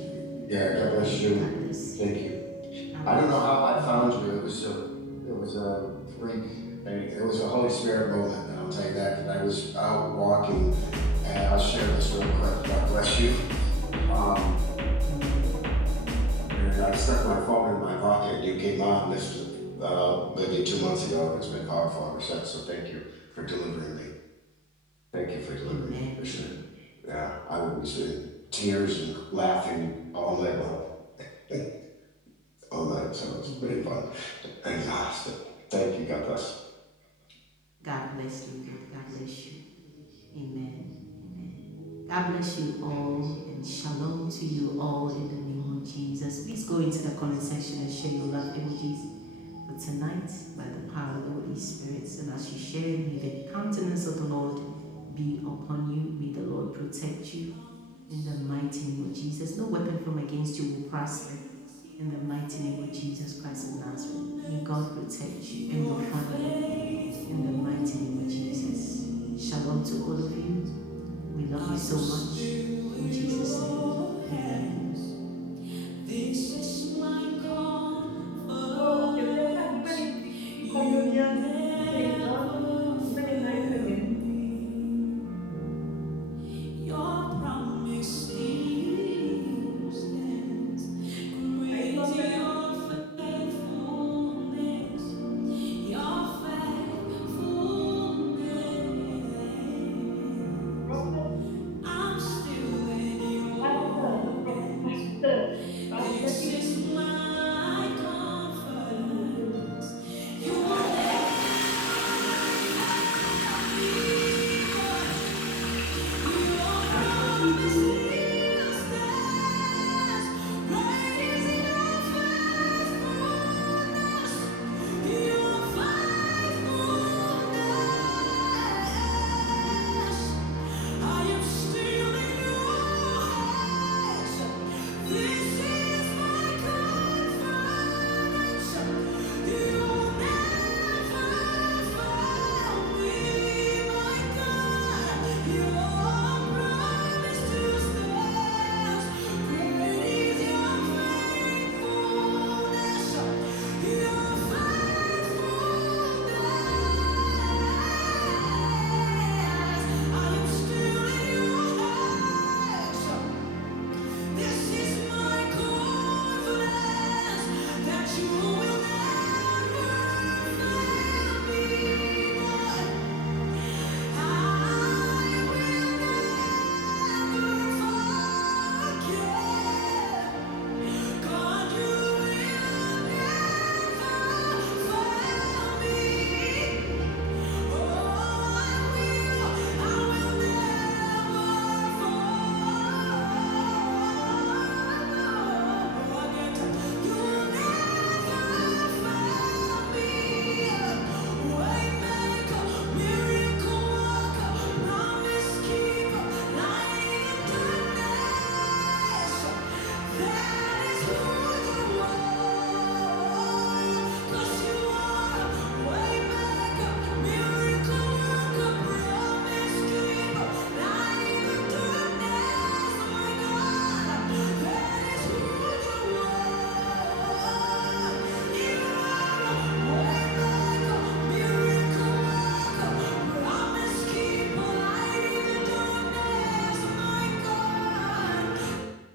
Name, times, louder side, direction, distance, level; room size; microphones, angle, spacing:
voice 1, 0.1-1.5 2.0-2.3 2.7-4.8 5.2-5.9 6.2-6.6 6.8-13.7 14.1-14.5 16.5-19.4 19.8-23.0 23.3-24.1 25.1-26.5 27.1-28.2 28.5-30.8 31.5-31.7 32.7-34.4 34.6-35.3 35.7-36.5, right 1 dB, 30° left, 0.9 m, -28 dB
Trance beat with deep bassline, 10.5-17.3, right 1 dB, 35° right, 0.9 m, -26 dB
voice 2, 39.4-40.1 78.8-81.5 81.9-82.5 83.0-84.1 91.7-92.4 100.8-101.2 103.6-104.5 104.8-105.6 105.9-106.8 108.9-109.8 116.9-117.9 135.0-135.4, left 2 dB, 55° left, 0.7 m, -30 dB
Toilet flush, 110.2-117.9, left 1 dB, 10° left, 0.3 m, -32 dB
voice 3, 118.1-118.6 119.0-119.3 119.8-120.1 120.7-122.7 123.2-124.1 125.0-126.3 126.7-127.2 127.5-128.0 128.3-128.6 129.0-129.1 129.5-129.6 131.7-132.0 132.5-132.9 133.3-134.0 135.1-136.4 136.8-137.2 137.8-138.5 139.5-140.9 141.2-141.7 142.0-142.5 143.3-143.7 144.5-144.9 145.6-146.3 148.0-148.9 149.5-150.8 151.1-151.6 152.0-152.4 152.7-152.9 153.8-156.0 156.3-157.1 157.4-157.7 158.0-159.4 160.8-160.9 161.2-162.6 165.1-165.4 165.7-166.1 166.5-166.6 167.9-168.0 168.3-169.5 169.8-170.9 171.5-172.6 174.3-178.5 179.2-179.9 181.3-181.4 181.7-182.1 182.6-183.7 184.0-184.3 184.9-185.3 185.8-186.2 186.5-186.6 187.7-188.1 189.0-189.4 189.8-190.1 190.4-190.7 191.0-195.8 197.0-199.7 199.9-200.8 201.4-201.7 202.0-202.3 203.2-203.5 205.0-205.4 205.7-206.2 206.5-206.7 207.0-207.1 207.5-209.2 210.2-210.3 211.1-211.4 211.8-212.2 213.0-213.9 214.3-214.7 215.1-215.2 216.3-216.7 217.6-218.0 218.5-218.7 219.0-219.4 219.9-220.0 220.3-220.4 220.8-222.0 222.3-222.8 223.1-223.9 224.3-224.8 225.3-225.6 226.9-227.0 227.4-227.7 228.6-230.1 230.4-231.0 231.3-232.4 233.4-233.6 234.1-234.4 234.7-234.9 235.4-235.6 236.1-236.6 237.0-237.9 238.1-238.4, right 1 dB, 90° right, 0.7 m, -26 dB
3.8 x 2.6 x 2.4 m
head